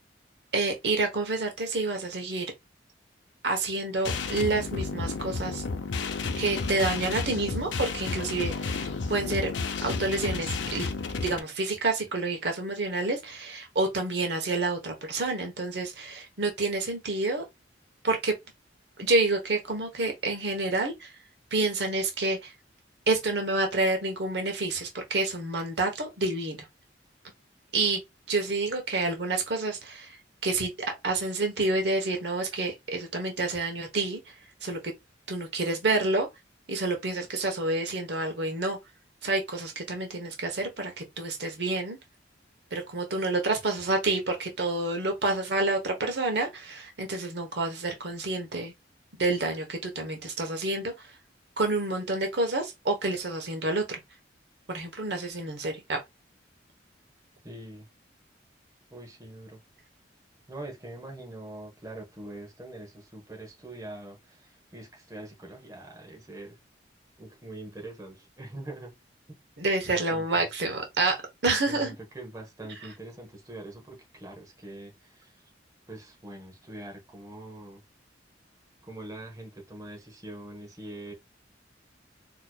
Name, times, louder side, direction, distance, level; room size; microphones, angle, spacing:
voice 1, 0.5-2.5 3.4-5.6 6.4-9.5 9.8-10.9 11.2-17.4 18.0-18.3 19.0-21.1 21.5-22.5 23.1-26.6 27.7-28.0 28.3-30.2 30.4-34.4 34.6-34.8 35.3-36.3 36.7-38.8 39.2-42.0 42.7-48.7 49.2-51.1 51.6-54.0 54.7-56.0 69.6-71.2 71.4-71.9, right 2 dB, 65° right, 1.0 m, -28 dB
sound 1, 4.0-11.4, left 4 dB, 75° left, 0.5 m, -32 dB
voice 2, 57.4-57.9 58.9-59.6 60.5-66.6 67.2-68.9 69.3-69.4 69.8-70.2 71.7-75.3 75.9-77.8 78.8-81.1, right 1 dB, 20° right, 1.1 m, -43 dB
4.2 x 2.9 x 2.2 m
head